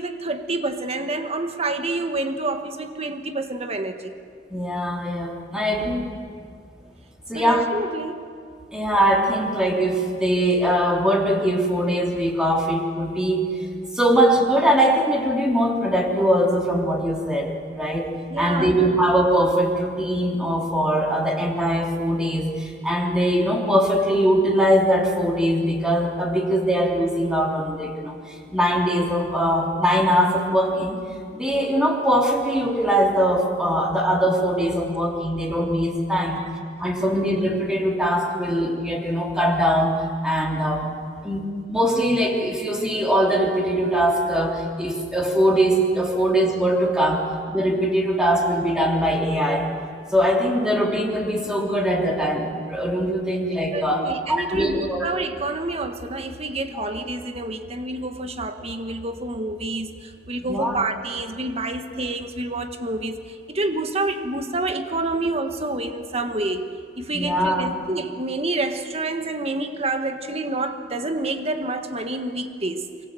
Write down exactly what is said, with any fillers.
like thirty percent, and then on Friday you went to office with twenty percent of energy. Yeah, yeah, I agree. So yeah, Definitely. yeah, I think like if they uh, were to give four days week off, it would be so much good, and I think it would be more productive also from what you said, right? And they Yeah. will have a perfect routine or for uh, the entire four days, and they you know perfectly utilize that four days because uh, because they are losing out on like you know nine days of uh, nine hours of working. They you know perfectly utilize the uh, the other four days of working. They don't waste time, and so many repetitive tasks will get you know cut down. And uh, m- mostly like if you see all the repetitive tasks, uh, if uh, four days uh, four days were to come, the repetitive task will be done by AI. So I think the routine will be so good at the time. Uh, don't you think like uh, Agree. And it that will will boost our economy also. Now, if we get holidays in a week, then we'll go for shopping, we'll go for movies, we'll go for yeah. parties, we'll buy things, we'll watch movies. It will boost our boost our economy also in some way. If we get three days, Yeah. see, many restaurants and many clubs actually not doesn't make that much money in weekdays.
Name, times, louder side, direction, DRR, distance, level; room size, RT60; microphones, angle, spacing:
voice 1, 0.0-4.2 7.3-8.3 18.3-19.0 36.3-36.5 53.7-66.7 66.9-73.1, right 2 dB, 35° right, 7 dB, 1.6 m, -28 dB
voice 2, 4.5-6.1 7.3-7.6 8.7-13.5 14.0-18.1 18.4-28.2 28.5-31.0 31.3-36.4 36.8-40.0 40.2-40.9 41.2-49.7 50.1-54.0 54.3-55.1 56.7-56.8 60.5-60.8 67.1-67.7, equal, 5° right, -1 dB, 3.4 m, -21 dB
25.5 x 24.0 x 7.8 m, 2.2 s
head